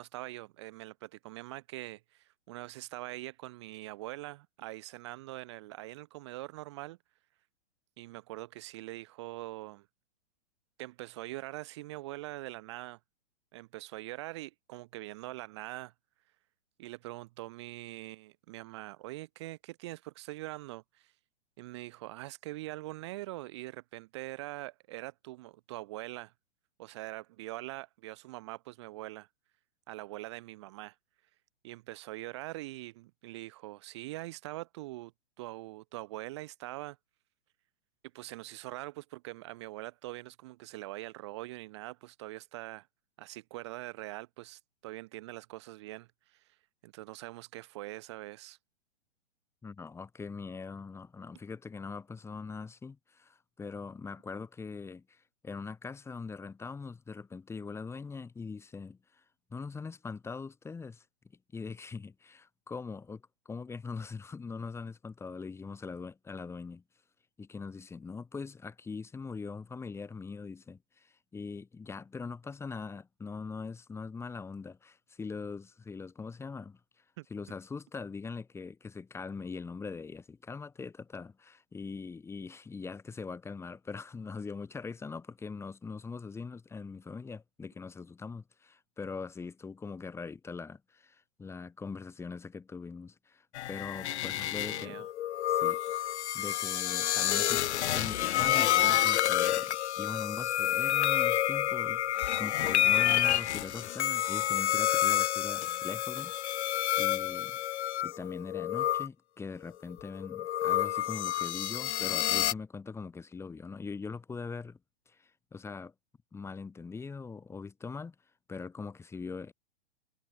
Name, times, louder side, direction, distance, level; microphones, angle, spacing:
voice 1, 0.0-7.0 8.0-9.9 10.8-13.0 13.5-15.9 16.8-21.1 21.6-26.3 26.8-29.3 29.9-31.0 31.6-35.1 35.4-37.0 38.1-42.9 43.2-46.4 46.8-48.6 77.2-77.3 94.0-95.1, right 18 dB, 25° right, 0.6 m, -43 dB
voice 2, 49.6-59.2 59.5-61.0 61.5-66.8 67.4-76.8 77.3-95.1 95.5-97.6 97.9-102.0 102.4-107.6 108.0-114.8 115.1-115.9 116.3-118.1 118.5-119.5, left 4 dB, 5° left, 2.3 m, -42 dB
sound 1, 93.6-109.1 109.9-112.5, left 12 dB, 70° left, 0.5 m, -29 dB
hypercardioid pair, 150°, 35 cm